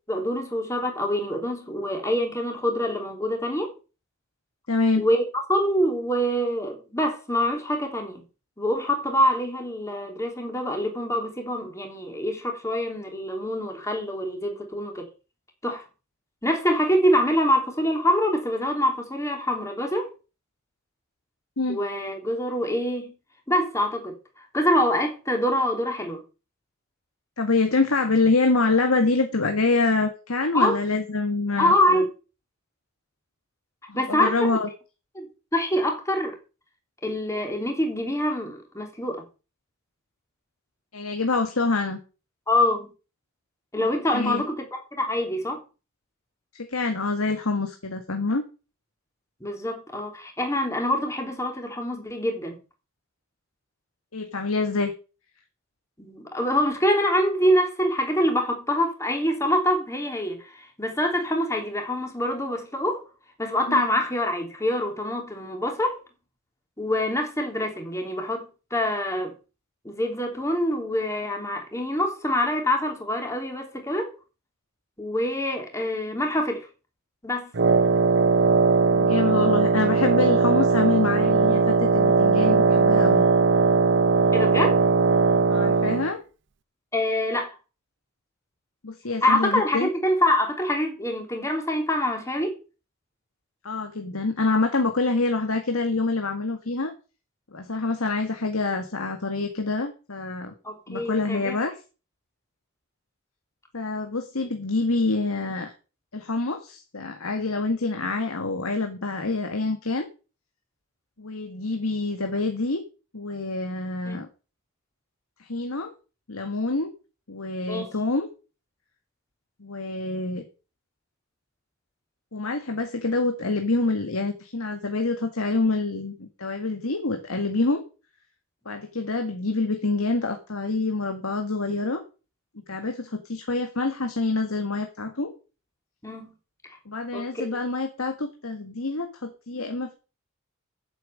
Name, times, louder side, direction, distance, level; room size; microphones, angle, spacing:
voice 1, 0.1-3.7 5.0-5.2 5.5-8.2 8.6-15.1 15.6-15.8 16.4-20.1 21.7-23.1 23.5-26.2 30.5-30.8 31.6-32.1 33.9-34.6 35.2-35.3 35.5-36.4 37.0-39.2 42.5-42.9 43.7-45.6 49.4-52.6 56.0-63.0 63.4-66.0 66.8-68.4 68.7-69.3 69.8-74.1 75.0-76.7 77.2-77.5 84.3-84.8 86.9-87.6 89.2-92.6 100.6-101.6 114.1-114.2 117.7-117.9 136.0-136.3 137.1-137.6, left 1 dB, 15° left, 3.0 m, -25 dB
voice 2, 4.7-5.0 21.6-21.8 27.4-32.0 33.9-34.7 40.9-42.0 43.8-43.9 44.1-44.4 46.5-48.4 54.1-54.9 63.7-63.9 78.9-83.3 85.5-86.2 88.8-89.9 93.6-96.9 97.5-100.5 100.9-101.8 103.7-105.7 106.1-110.1 111.2-112.8 113.1-114.3 115.4-115.9 116.3-116.9 117.3-118.3 119.6-120.4 122.3-127.8 128.6-132.0 132.5-135.3 136.8-139.9, left 3 dB, 85° left, 1.9 m, -26 dB
Wind instrument woodwind instrument, 77.5-86.1, right 4 dB, 55° right, 0.6 m, -19 dB
9.1 x 7.9 x 8.9 m
head